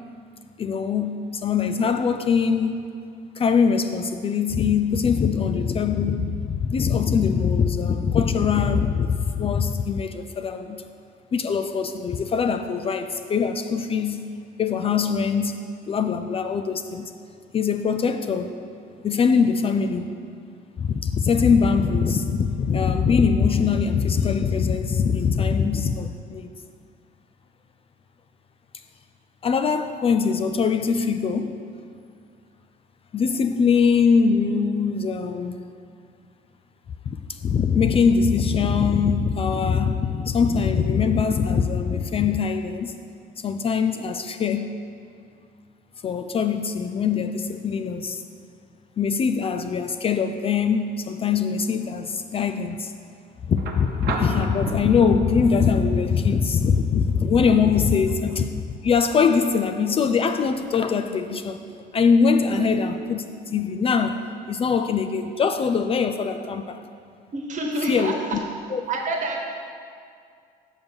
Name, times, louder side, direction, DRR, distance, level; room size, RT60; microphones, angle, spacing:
voice 1, 0.6-3.0 3.4-10.8 11.3-14.2 14.6-15.6 15.9-17.1 17.5-18.6 19.0-20.1 20.8-26.5 29.4-31.6 33.1-35.6 37.1-43.0 43.4-44.7 46.0-48.2 49.0-52.9 53.5-61.6 61.9-66.8 67.8-68.2 68.7-68.8, left 6 dB, 35° left, 7 dB, 0.4 m, -22 dB
Limbo Opener, 53.6-61.6 63.0-63.1, right 3 dB, 75° right, 0.9 m, -37 dB
voice 2, 67.3-68.4 68.9-69.4, right 2 dB, 45° right, 1 dB, 1.2 m, -27 dB
6.1 x 5.4 x 6.9 m, 2.3 s
cardioid pair, 110°, 17 cm